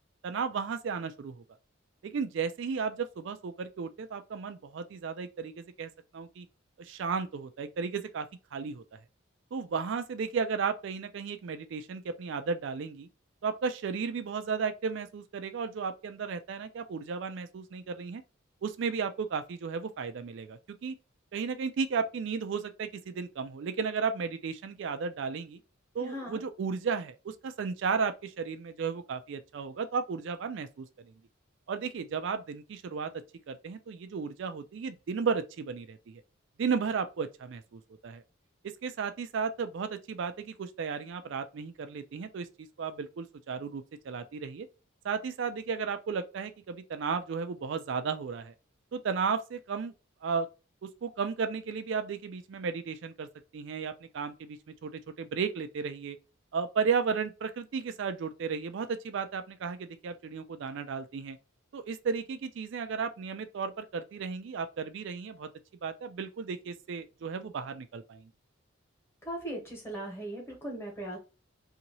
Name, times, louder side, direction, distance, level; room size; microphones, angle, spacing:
voice 1, 0.2-1.4 2.0-6.5 6.8-8.8 9.5-13.1 13.4-18.2 18.6-21.0 21.3-25.6 25.9-31.1 31.7-33.1 33.5-36.2 36.6-38.2 38.8-42.5 42.8-44.7 45.0-48.5 48.9-49.9 50.2-50.5 51.0-53.3 53.5-56.2 56.5-61.4 61.7-65.5 65.8-68.3, right 5 dB, 60° right, 0.3 m, -34 dB
voice 2, 26.0-26.4 69.2-71.2, right 1 dB, 15° left, 1.2 m, -38 dB
2.8 x 2.7 x 2.9 m
head